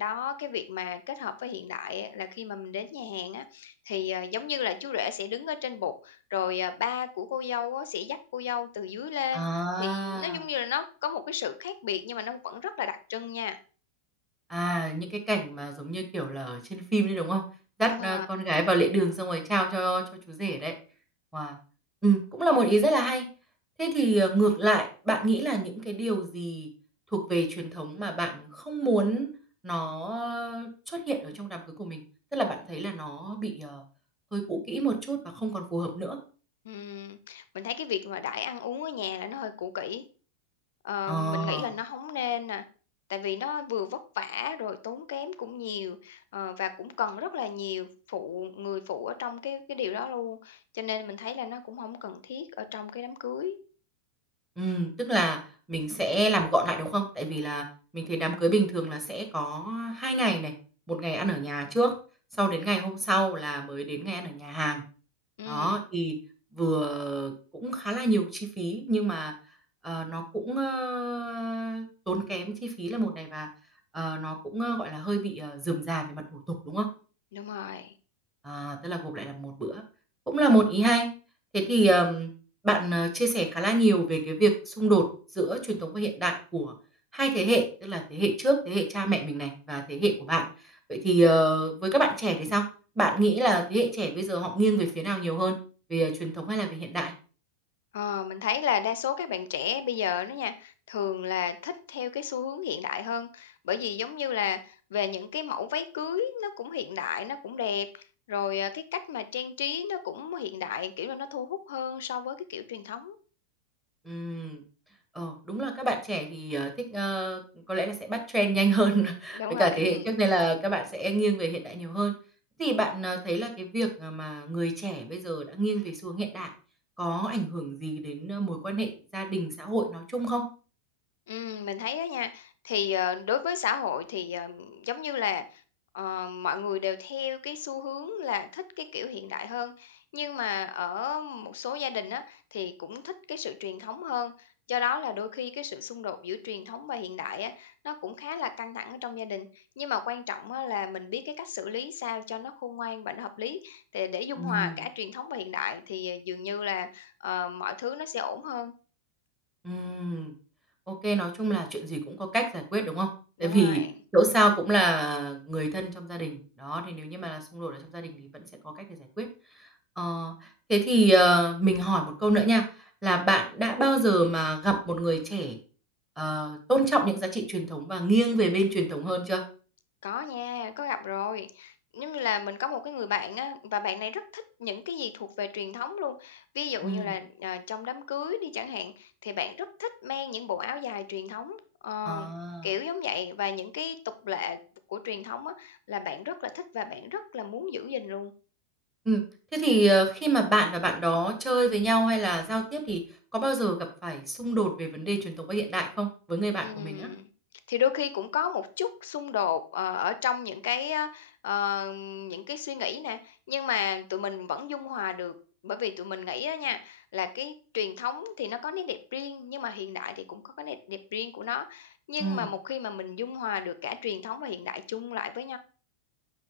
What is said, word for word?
Đó, cái việc mà kết hợp với hiện đại á, là khi mà mình đến nhà hàng á, thì, ờ, giống như là chú rể sẽ đứng ở trên bục, rồi, à, ba của cô dâu á sẽ dắt cô dâu từ dưới lên, thì nói À! chung như là nó có một cái sự khác biệt nhưng mà nó vẫn rất là đặc trưng nha. À, những cái cảnh mà giống như, kiểu là, ở trên phim đấy, đúng không? Dắt, a, À. con gái vào lễ đường xong rồi trao cho cho chú rể đấy. Wow! Ừm, cũng là một ý rất là hay. Thế thì, ờ, ngược lại, bạn nghĩ là những cái điều gì thuộc về truyền thống mà bạn không muốn nó, ơ, xuất hiện ở trong đám cưới của mình? Tức là bạn thấy là nó bị, ờ, hơi cũ kỹ một chút và không còn phù hợp nữa? Ừm, mình thấy cái việc mà đãi ăn uống ở nhà là nó hơi cũ kỹ. Ờ, mình nghĩ là Ờ. nó hổng nên nè, tại vì nó vừa vất vả rồi tốn kém cũng nhiều, ờ, và cũng cần rất là nhiều phụ người phụ ở trong cái cái điều đó luôn, cho nên mình thấy là nó cũng hổng cần thiết ở trong cái đám cưới. Ừm, tức là mình sẽ làm gọn lại, đúng không? Tại vì là mình thấy đám cưới bình thường là sẽ có hai ngày này, một ngày ăn ở nhà trước, sau đến ngày hôm sau là mới đến ngày ăn ở nhà hàng. Ừm. Đó, thì vừa cũng khá là nhiều chi phí nhưng mà, ờ, nó cũng, ơ, tốn kém chi phí là một này và, ờ, nó cũng, ơ, gọi là, hơi bị, ờ, rườm rà về mặt thủ tục, đúng không? Đúng rồi. À, tức là gộp lại làm một bữa, cũng là một ý hay. Thế thì, ờm, bạn, ờ, chia sẻ khá là nhiều về cái việc xung đột giữa truyền thống và hiện đại của hai thế hệ, tức là thế hệ trước, thế hệ cha mẹ mình này và thế hệ của bạn. Vậy thì, ờ, với các bạn trẻ thì sao? Bạn nghĩ là thế hệ trẻ bây giờ họ nghiêng về phía nào nhiều hơn, về truyền thống hay là về hiện đại? Ờ, mình thấy là đa số các bạn trẻ bây giờ đó nha, thường là thích theo cái xu hướng hiện đại hơn. Bởi vì giống như là về những cái mẫu váy cưới nó cũng hiện đại, nó cũng đẹp, rồi, à, cái cách mà trang trí nó cũng hiện đại, kiểu là, nó thu hút hơn so với cái kiểu truyền thống. Ừm, ờ, đúng là các bạn trẻ thì, ờ, thích, ơ, có lẽ là sẽ bắt trend nhanh hơn Đúng với cả rồi, thế hệ ừm. trước nên là các bạn sẽ nghiêng về hiện đại nhiều hơn. Thế thì bạn, ờ, thấy là cái việc, à, mà người trẻ bây giờ đã nghiêng về xu hướng hiện đại có ảnh hưởng gì đến, ơ, mối quan hệ gia đình, xã hội nói chung không? Ừm, mình thấy á nha, thì, ờ, đối với xã hội thì, ờ, giống như là, ờ, mọi người đều theo cái xu hướng là thích cái kiểu hiện đại hơn. Nhưng mà ở một số gia đình á, thì cũng thích cái sự truyền thống hơn, do đó là đôi khi cái sự xung đột giữa truyền thống và hiện đại á, nó cũng khá là căng thẳng ở trong gia đình. Nhưng mà quan trọng á là mình biết cái cách xử lý sao cho nó khôn ngoan và nó hợp lý, thì để dung hòa cả Ừm. truyền thống và hiện đại thì, ờ, dường như là, ờ, mọi thứ nó sẽ ổn hơn. Ừm, ô kê, nói chung là chuyện gì cũng có cách giải quyết, đúng không? Tại Đúng vì rồi. dẫu sao cũng là người thân trong gia đình, đó, thì nếu như mà là xung đột ở trong gia đình thì vẫn sẽ có cách để giải quyết. Ờ, thế thì, ờ, mình hỏi một câu nữa nha, là bạn đã bao giờ mà gặp một người trẻ, ờ, tôn trọng những giá trị truyền thống và nghiêng về bên truyền thống hơn chưa? Có nha, có gặp rồi. Giống như là mình có một cái người bạn á, và bạn này rất thích những cái gì thuộc về truyền thống luôn. Ví dụ như Ừm. là, ờ, trong đám cưới đi chẳng hạn, thì bạn rất thích mang những bộ áo dài truyền thống, ờ, À. kiểu giống vậy. Và những cái tục lệ của truyền thống á, là bạn rất là thích và bạn rất là muốn giữ gìn luôn. Ừm, thế thì, ờ, khi mà bạn và bạn đó chơi với nhau hay là giao tiếp thì có bao giờ gặp phải xung đột về vấn đề truyền thống và hiện đại không? Với người bạn của mình á. Ừm, thì đôi khi cũng có một chút xung đột, ờ, ở trong những cái, á, ờ, những cái suy nghĩ nè, nhưng mà tụi mình vẫn dung hòa được. Bởi vì tụi mình nghĩ á nha, là cái truyền thống thì nó có nét đẹp riêng, nhưng mà hiện đại thì cũng có cái nét đẹp riêng của nó. Nhưng mà Ừm. một khi mà mình dung hòa được cả truyền thống và hiện đại chung lại với nhau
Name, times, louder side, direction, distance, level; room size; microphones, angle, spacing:
voice 1, 0.0-13.6 17.9-18.3 36.6-40.0 40.8-42.6 43.1-53.6 65.4-65.8 77.3-77.9 97.9-113.2 119.3-120.0 131.3-135.6 135.9-149.5 149.8-158.7 163.4-163.9 180.0-192.3 192.6-194.0 194.2-194.6 194.9-198.3 206.6-207.3 207.7-215.3 215.6-225.6, left 9 dB, 60° left, 0.5 m, -33 dB
voice 2, 9.3-10.4 14.5-17.4 17.8-20.7 21.3-21.6 22.0-23.3 23.8-26.7 27.1-29.3 29.6-32.0 32.3-33.8 34.3-36.2 41.1-41.7 54.6-55.4 55.7-57.6 57.9-60.5 60.9-61.9 62.4-64.8 65.5-66.1 66.5-69.3 69.8-73.5 73.9-76.4 76.6-76.9 78.4-79.8 80.3-81.1 81.5-82.3 82.6-85.0 85.3-86.7 87.1-90.4 90.9-92.6 92.9-95.5 95.9-97.1 114.0-114.6 115.1-117.4 117.7-122.1 122.6-126.5 127.0-130.4 154.4-154.7 159.6-160.3 160.9-163.1 163.4-163.8 164.1-168.4 169.0-169.3 170.0-170.3 170.7-172.6 173.0-175.6 176.2-179.4 186.8-187.1 192.1-192.7 199.0-199.2 199.5-203.0 203.3-203.8 204.0-207.1 222.2-222.5, right 2 dB, 10° right, 1.5 m, -27 dB
6.0 x 5.3 x 3.6 m
figure-of-eight pair, 90°, 0 cm